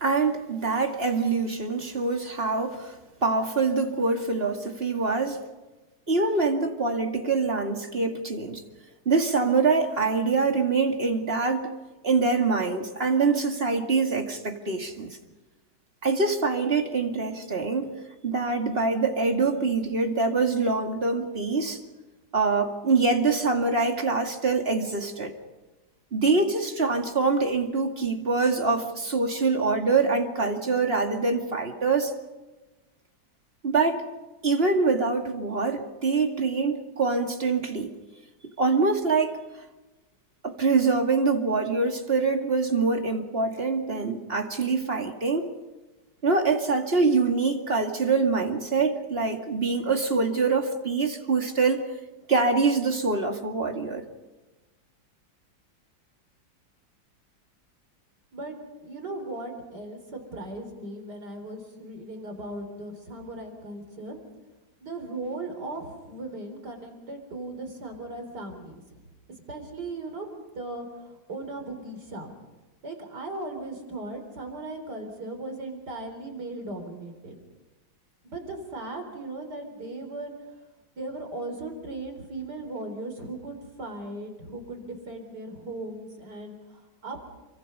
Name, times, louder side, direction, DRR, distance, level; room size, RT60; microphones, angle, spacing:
voice 1, 0.0-3.0 3.2-5.4 6.1-8.6 9.1-11.8 12.0-15.1 16.0-21.8 22.3-25.3 26.1-32.1 33.6-34.0 34.4-37.9 38.6-39.4 40.4-45.5 46.2-51.9 52.3-54.0, right 4 dB, 30° right, 3 dB, 2.4 m, -24 dB
voice 2, 58.8-64.2 64.8-69.1 69.5-72.3 72.8-77.4 78.2-80.6 81.0-87.2, right 2 dB, 55° right, 5 dB, 4.5 m, -37 dB
28.5 x 24.5 x 5.5 m, 1.1 s
omnidirectional pair, 2.1 m